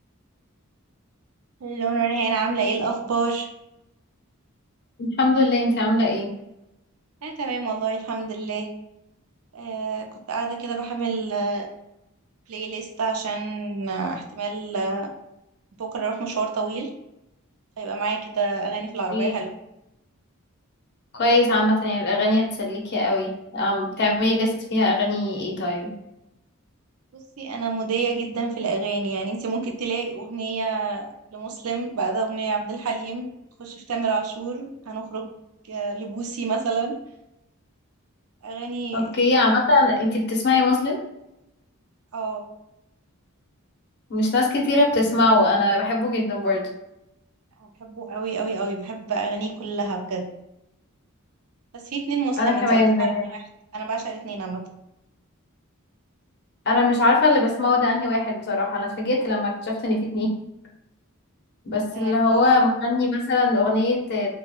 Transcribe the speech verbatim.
الو نوران، عاملة ايه الأخبار؟ الحمد لله، انت عاملة ايه؟ أنا تمام والله الحمد لله. آه كنت قاعدة كده بحمل بلاي ليست عشان آه، احتمال آه، بكرة أروح مشوار طويل، فيبقى معايا كده أغاني في العربية ايه حلوة. كويس. عامة يعني الأغاني هتسليكي قوي. ام بتعملي ليست فيها أغاني ايه طيب؟ بصي، أنا مودية جدا في الأغاني، يعني انتي ممكن تلاقي أغنية لمسلم بعدها أغنية عبد الحليم، تخش في تامر عاشور، هنخرج آه، لبوسي مثلا. أغاني. اوكي. عامة انت بتسمعي مسلم؟ اه. مش ناس كتيرة بتسمعه، أنا بحبه جدا برضه. أنا بحبه قوي قوي قوي، بحب أغانيه كلها بجد. بس في اتنين مسلم، أنا انت قصدك كمان. على انهي واحد؟ انا بعشق الاتنين عامة. أنا مش عارفة اللي بسمعه ده أنهي واحد بصراحة، أنا اتفاجئت لما اكتشفت إن في اتنين. بس اللي آه، هو في. مغني مثلا أغنية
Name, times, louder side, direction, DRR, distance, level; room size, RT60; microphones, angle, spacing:
voice 1, 1.6-3.5 7.2-8.7 9.5-11.7 12.5-15.1 15.8-16.9 17.8-19.5 27.4-33.3 33.6-35.3 35.7-36.9 38.4-39.1 42.1-42.4 47.8-50.2 51.7-53.4 53.7-54.6 61.9-62.6, right 4 dB, 85° right, 3 dB, 0.5 m, -28 dB
voice 2, 5.0-6.3 19.1-19.3 21.1-25.9 38.9-41.0 44.1-46.7 52.4-53.1 56.7-60.3 61.7-64.4, left 2 dB, 50° left, 0 dB, 0.6 m, -21 dB
2.8 x 2.7 x 2.3 m, 0.86 s
head